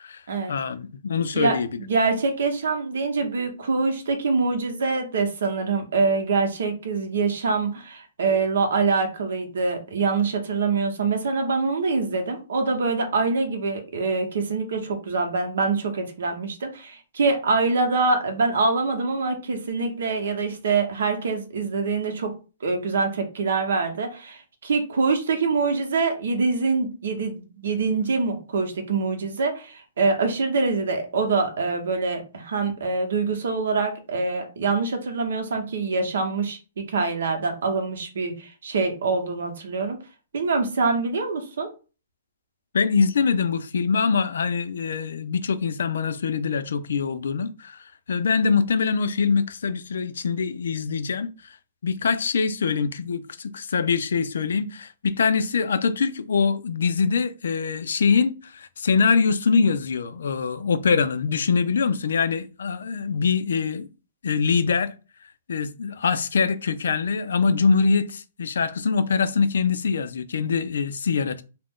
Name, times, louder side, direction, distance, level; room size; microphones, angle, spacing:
voice 1, 0.5-1.7 42.7-51.5 51.8-63.9 64.2-64.9 65.5-71.4, left 5 dB, 80° left, 0.4 m, -23 dB
voice 2, 1.3-22.3 22.6-40.0 40.3-41.7, right 4 dB, 75° right, 0.8 m, -25 dB
2.4 x 2.1 x 3.5 m
hypercardioid pair, 150°, 0 cm